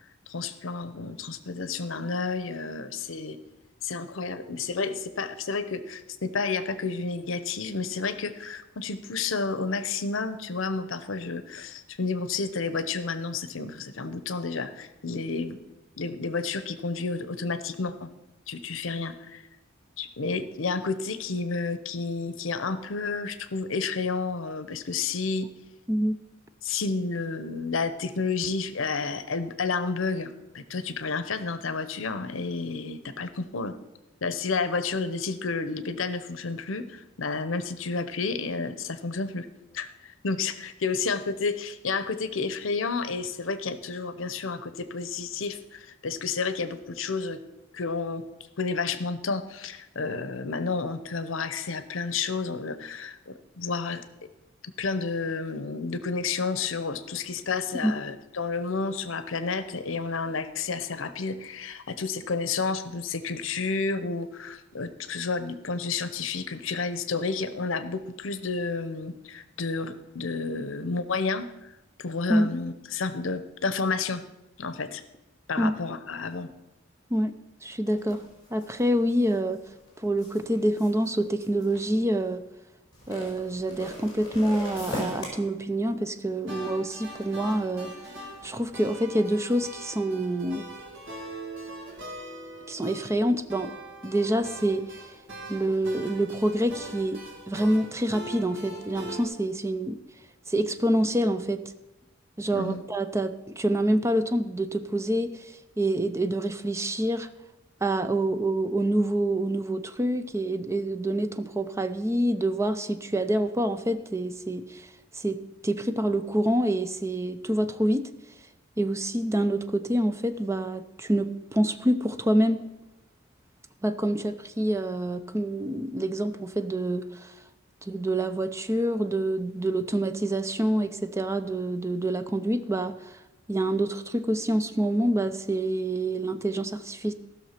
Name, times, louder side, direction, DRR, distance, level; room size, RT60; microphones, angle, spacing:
voice 1, 0.3-3.4 3.8-15.6 16.0-18.1 18.5-19.4 20.0-25.5 26.6-33.7 34.2-39.5 39.7-47.4 47.7-48.2 48.6-54.0 54.6-71.7 72.0-74.2 74.6-75.0 75.5-76.5 102.5-102.8, left 4 dB, 75° left, 12 dB, 0.8 m, -31 dB
voice 2, 77.6-78.2 78.5-79.6 80.0-82.4 83.1-87.9 88.4-90.7 92.7-93.7 94.0-94.9 95.5-97.2 97.5-100.0 100.5-101.6 102.4-107.3 107.8-114.9 115.1-118.1 118.8-122.6 123.8-127.3 127.9-133.2 133.5-137.1, right 1 dB, 15° right, 9 dB, 0.6 m, -26 dB
sound 1, 77.9-82.3 82.9-85.3, left 1 dB, 20° left, 4.3 m, -39 dB
sound 2, 86.5-99.2, right 1 dB, 65° right, 2.6 m, -42 dB
15.5 x 6.3 x 5.8 m, 0.98 s
head